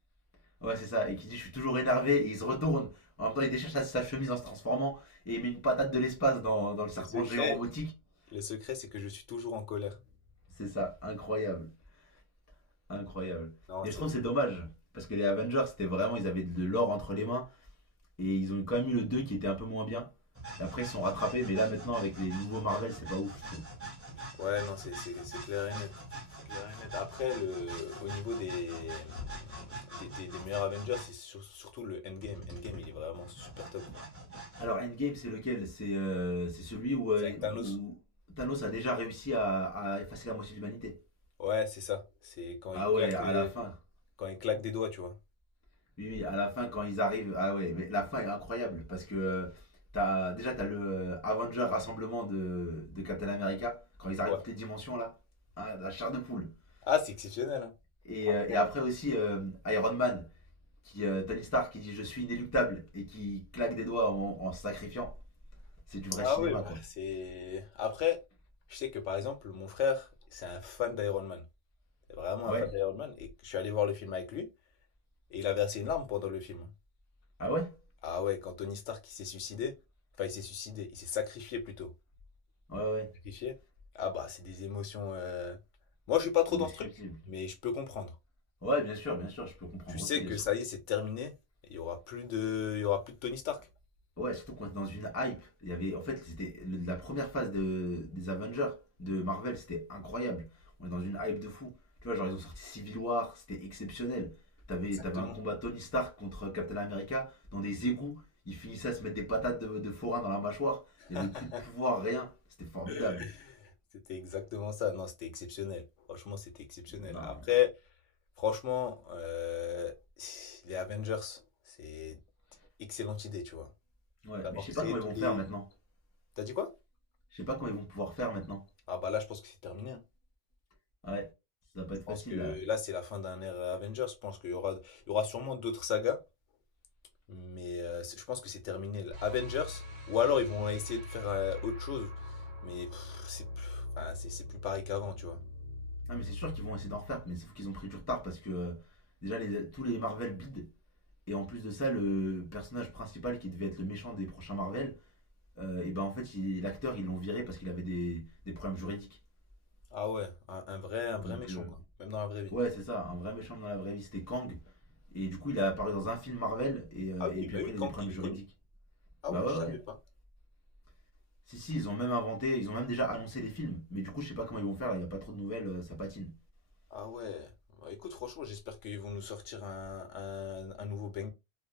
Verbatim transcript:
Ouais, c'est ça. Et qui dit je suis toujours énervé et il se retourne. En même temps, il déchire sa, sa chemise en se transformant et il met une patate de l'espace dans, dans le Le serpent géant secret, robotique. le secret, c'est que je suis toujours en colère. C'est ça, incroyable. Incroyable. Non, Et je trouve que c'est c'est dommage. Parce que les Avengers, c'était vraiment, ils avaient de l'or entre les mains. Et ils ont quand même eu le deux qui était un peu moins bien. Et après, ils se sont rattrapés. Mais là, maintenant, avec les nouveaux Marvel, c'est pas ouf, je trouve. Ouais, non, c'est c'est- c'est clair et net. C'est clair et net. Après, le, au niveau des, des, des- des meilleurs Avengers, c'est sur- surtout le Endgame. Endgame, il est vraiment super top. Alors, Endgame, c'est lequel? C'est euh, c'est celui où, C'est euh, avec Thanos. où Thanos a déjà réussi à, à effacer la moitié de l'humanité. Ouais, c'est ça. C'est quand il Ah ouais, claque à la les, fin. quand il claque des doigts, tu vois. Oui, oui, à la fin, quand ils arrivent. Ah ouais, mais la fin est incroyable. Parce que euh, t'as, déjà, t'as le euh, Avenger rassemblement de, de Captain America. Quand ils arrivent Ouais. toutes les dimensions, là. Ah, la chair de poule. Ah, c'est exceptionnel, hein. Et, euh, et après aussi euh, Iron Man, qui, euh, Tony Stark qui dit je suis inéluctable et qui claque des doigts en, en se sacrifiant. C'est du vrai Ah ouais, cinéma, bah, quoi. c'est. Après, je sais que par exemple, mon frère, c'est un fan d'Iron Man. C'est vraiment Ah un fan ouais? d'Iron Man. Et je suis allé voir le film avec lui. Et il a versé une larme pendant le film. Ah ouais? Ah ouais, quand Tony Stark il s'est suicidé. Enfin, il s'est suicidé. Il s'est sacrifié plutôt. Ouais, ouais. Sacrifié. Ah bah, c'est des émotions. euh, Moi, je suis pas trop dans ce truc. Indescriptible. Mais je peux comprendre. Ouais, bien sûr, bien sûr, je peux Tu comprendre sais aussi. que ça y est, c'est terminé. Il y aura plus de, il y aura plus de Tony Stark. Ouais, surtout qu'on est dans une hype. Il y avait, en fait, c'était le- la première phase de, des Avengers de Marvel, c'était incroyable. On est dans une hype de fou. Tu vois, genre ils ont sorti Civil War, c'était exceptionnel. T'avais, t'avais un Exactement. combat Tony Stark contre Captain America dans des égouts. Ils finissaient à se mettre des patates de, de forain dans la mâchoire. Il y avait plus de pouvoir, rien. C'était formidable. C'était exactement ça. Non, c'était exceptionnel. Franchement, c'était exceptionnel. Non. Après, franchement, euh, les Avengers, c'est excellente idée, tu vois. Ouais, mais je D'avoir sais pas créé comment ils tous vont faire les. maintenant. T'as dit quoi? Je sais pas comment ils vont pouvoir faire maintenant. Ah bah là, je pense que c'est terminé, hein. Ouais, ça va pas Je être pense facile là. que là, c'est la fin d'un ère Avengers. Je pense qu'il y aura, il y aura sûrement d'autres sagas, mais euh, c'est- je pense que c'est terminé. Avengers, ou alors ils vont essayer de faire euh, autre chose, mais pff, c'est plus, enfin, c'est c'est plus pareil qu'avant, tu vois. Ah, mais c'est sûr qu'ils vont essayer d'en refaire, mais sauf qu'ils ont pris du retard parce que euh, déjà les, tous les Marvel bident. Et en plus de ça, le personnage principal qui devait être le méchant des prochains Marvel, euh, et ben en fait, il- l'acteur ils l'ont viré parce qu'il avait des, des problèmes juridiques. Ah ouais, un, un vrai, un vrai Donc, méchant, euh, quoi. Même dans la vraie vie. ouais, c'est ça, un vrai méchant dans la vraie vie, c'était Kang. Et du coup, il a apparu dans un film Marvel et, Ah euh, et oui, puis bah après, oui, il a des quand problèmes il est connu. juridiques. Ah Bah ouais, je ouais, savais ouais. pas. Si, si, ils ont même inventé, ils ont même déjà annoncé les films. Mais du coup, je sais pas comment ils vont faire, là, il n'y a pas trop de nouvelles, euh, ça patine. Ah ouais. Bah, écoute, franchement, j'espère qu'ils vont nous sortir un, un, un nouveau Peng-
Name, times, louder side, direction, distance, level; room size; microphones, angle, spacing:
voice 1, 0.6-7.9 10.6-11.7 12.9-13.5 13.8-17.5 18.2-20.1 20.6-23.7 34.6-37.9 38.4-41.0 42.7-43.7 46.0-49.6 49.9-55.1 55.6-56.5 58.1-60.3 60.8-65.2 65.9-66.6 72.5-72.7 77.4-77.8 82.7-83.1 86.5-86.6 87.0-87.2 88.6-90.3 94.2-100.5 100.8-101.7 102.0-104.3 104.7-110.8 111.1-112.3 112.6-113.3 116.9-117.4 124.2-125.6 127.3-128.6 131.0-131.3 131.7-132.6 146.1-148.8 149.2-150.7 151.3-155.0 155.6-159.1 161.2-161.8 162.5-164.6 165.1-168.4 169.3-169.8 171.5-176.4, equal, 20° left, 0.4 m, -34 dB
voice 2, 7.1-7.6 8.3-10.0 13.7-13.9 24.4-25.9 26.5-33.8 37.2-37.8 41.4-43.5 44.2-45.1 54.3-54.4 56.8-57.7 58.3-58.6 66.1-68.2 68.7-71.4 72.1-74.5 75.3-76.7 78.0-79.7 80.2-81.9 83.3-83.5 83.9-85.6 86.1-86.9 87.2-88.1 89.9-91.3 91.7-93.6 104.9-105.4 111.1-111.6 112.9-113.3 114.1-115.8 116.1-117.7 118.4-122.2 122.8-123.7 124.4-125.4 126.4-126.7 128.9-130.0 132.1-136.2 137.3-139.8 140.1-145.4 159.9-162.5 167.2-168.4 169.2-169.7 176.9-177.5 177.8-181.3, left 8 dB, 80° left, 0.9 m, -35 dB
Metal File, 20.3-31.1 32.2-34.7, right 2 dB, 15° right, 0.8 m, -45 dB
sound 1, 139.1-148.2, left 2 dB, 45° right, 0.9 m, -41 dB
2.3 x 2.1 x 2.7 m
omnidirectional pair, 1.2 m